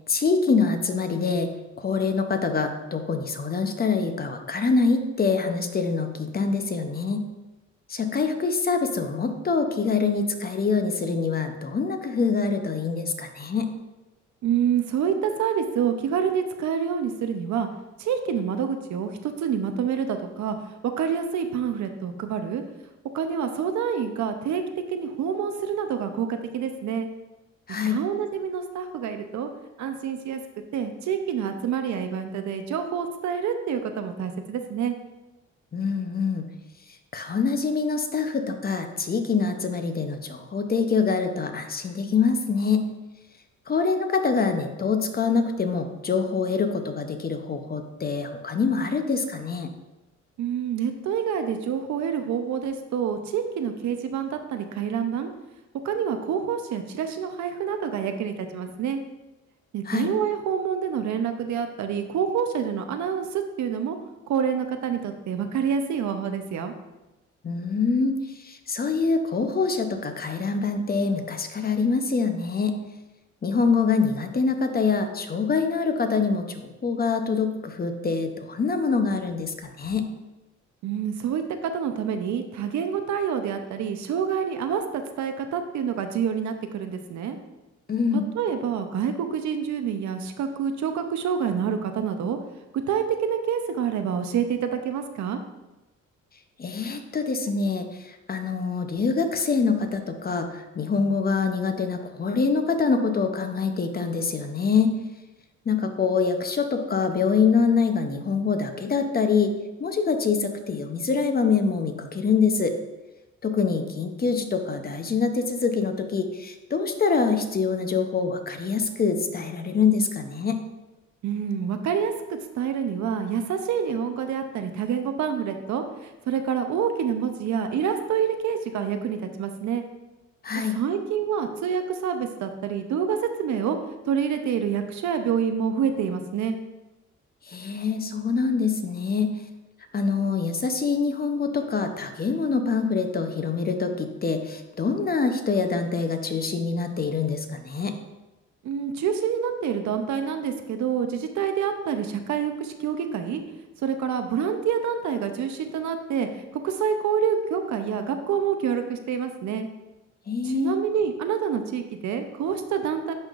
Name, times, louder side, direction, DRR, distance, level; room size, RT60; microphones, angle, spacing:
voice 1, 0.1-1.5 1.8-7.2 7.9-13.7 27.7-28.0 35.7-36.5 37.1-42.9 43.7-49.7 59.8-60.1 67.4-72.8 73.4-80.1 87.9-88.3 96.6-105.0 105.7-112.8 113.4-120.6 130.4-130.8 137.5-139.4 139.9-147.9 160.3-160.8, left 5 dB, 30° left, 6 dB, 0.6 m, -25 dB
voice 2, 14.4-17.7 18.0-20.6 20.8-22.6 23.1-24.6 24.9-27.1 27.9-29.5 29.8-30.4 30.7-34.9 50.4-55.3 55.8-59.0 59.7-64.0 64.3-66.7 80.8-87.4 88.3-92.4 92.7-95.4 121.2-125.8 126.3-129.8 130.7-133.8 134.0-136.6 148.6-153.4 153.8-156.3 156.6-159.7 160.4-163.1, right 7 dB, 70° right, 7 dB, 0.7 m, -27 dB
10.5 x 3.7 x 2.5 m, 1.0 s
cardioid pair, 90°, 30 cm